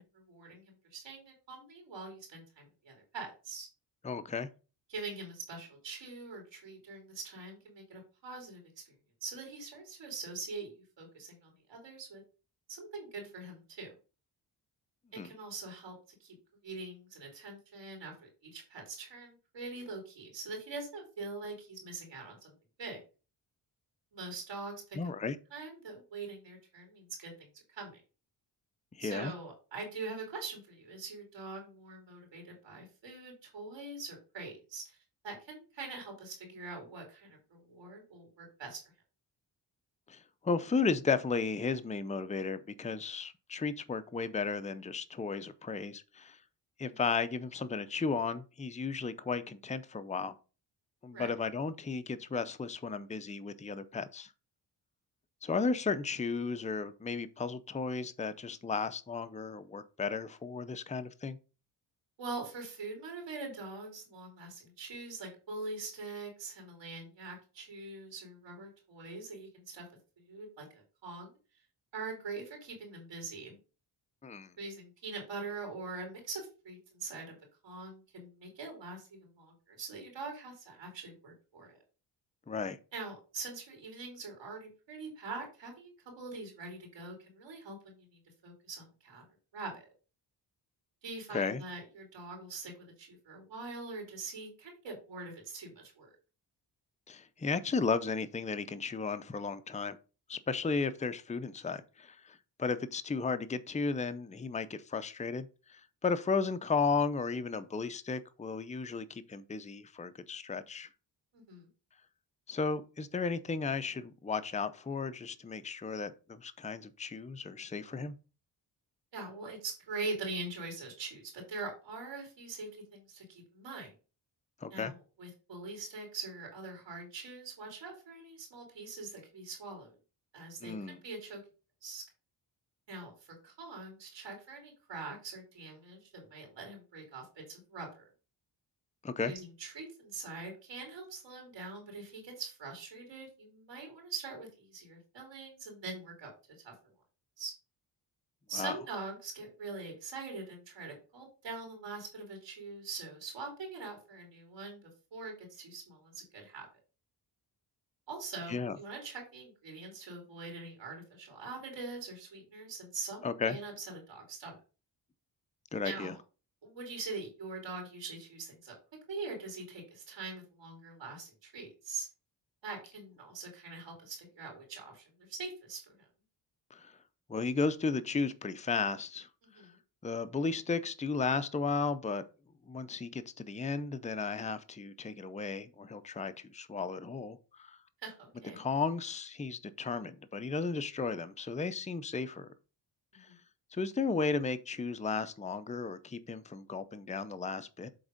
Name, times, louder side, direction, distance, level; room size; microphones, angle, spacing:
voice 1, 0.0-3.7 4.9-8.8 9.2-12.2 12.7-13.9 15.1-16.4 16.6-22.5 22.8-23.0 24.1-25.0 25.5-27.5 27.7-28.0 29.0-34.9 35.2-38.8 46.8-47.0 51.1-51.3 62.2-69.9 70.2-71.3 71.9-73.6 74.6-77.4 77.6-81.8 82.9-89.2 89.5-89.8 91.0-96.1 111.3-111.7 119.1-123.9 124.7-129.9 130.3-131.4 131.8-132.0 132.9-133.1 133.4-138.0 139.2-146.3 146.6-146.7 147.4-147.5 148.5-156.7 158.1-164.6 165.8-166.2 166.6-168.8 169.1-172.1 172.6-175.8 179.4-179.7 188.0-188.6 193.1-193.3, right 3 dB, 85° right, 3.3 m, -43 dB
voice 2, 4.0-4.5 15.2-15.3 25.0-25.4 29.0-29.3 40.1-46.4 46.8-50.3 51.0-54.3 55.4-61.4 74.2-74.5 82.5-82.8 91.3-91.6 97.1-100.0 100.3-110.9 112.5-118.1 124.6-124.9 130.6-131.0 139.0-139.3 148.6-148.8 158.5-158.8 163.2-163.6 165.7-166.1 176.7-176.9 177.3-179.3 180.0-182.2 182.7-187.8 188.6-192.5 193.2-193.3 193.7-197.9, left 4 dB, 15° left, 0.6 m, -34 dB
7.9 x 3.6 x 5.2 m
cardioid pair, 70°, 43 cm